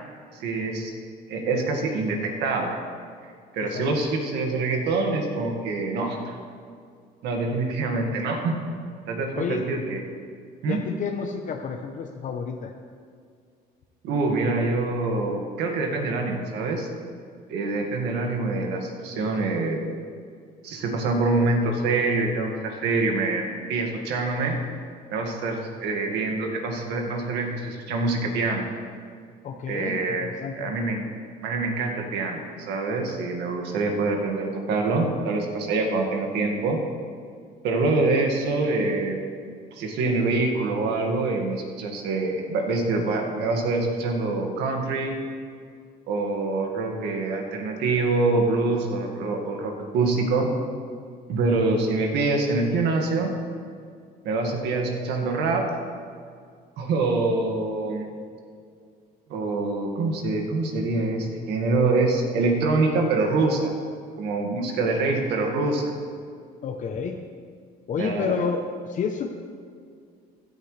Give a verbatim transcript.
sí es, e- es casi indetectable. Pero si vos escuchas el reggaetón, es como que no, no, definitivamente no. O sea, te puedo decir Oye, que. ¿y a ti qué ¿Mm? música, por ejemplo, es tu favorita? Uh, mira, yo creo que depende del ánimo, ¿sabes? Eh, depende del ánimo de la situación. Eh, si estoy pasando por un momento serio y tengo que estar serio, me pillas escuchándome, me vas a estar eh, viendo, te vas a, vas a estar viendo si escuchar música piano. Ok, Eh, a mí interesante. me, a mí me encanta el piano, ¿sabes? Y me gustaría poder aprender a tocarlo, tal vez más allá cuando tenga tiempo. Pero luego de eso, eh, si estoy en el vehículo o algo y me escuchas, eh, ves que va- me vas a ver escuchando country o rock eh, alternativo, blues o rock, o rock acústico. Pero si me pillas en el gimnasio, me vas a pillar escuchando rap o, o ¿cómo se, cómo sería este género? Es electrónica pero rusa, como música de rave pero rusa. Ok. Oye, Ah, pero si es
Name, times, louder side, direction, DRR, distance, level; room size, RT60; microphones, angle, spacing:
voice 1, 0.3-0.9 1.3-2.8 3.5-6.4 7.2-8.6 9.1-10.0 10.6-10.8 14.0-16.9 17.5-19.8 20.6-24.6 25.1-28.6 29.7-31.0 31.4-36.8 37.6-39.2 39.7-45.2 46.1-50.5 51.3-53.3 54.2-55.7 56.8-58.1 59.3-63.7 64.2-65.9 68.0-68.4, right 3 dB, 85° right, 2 dB, 2.0 m, -25 dB
voice 2, 3.6-4.0 9.4-9.7 10.7-12.7 29.4-30.7 66.6-67.2 67.9-69.3, left 6 dB, 50° left, 3 dB, 0.8 m, -30 dB
16.0 x 11.0 x 3.3 m, 2.2 s
cardioid pair, 110°, 17 cm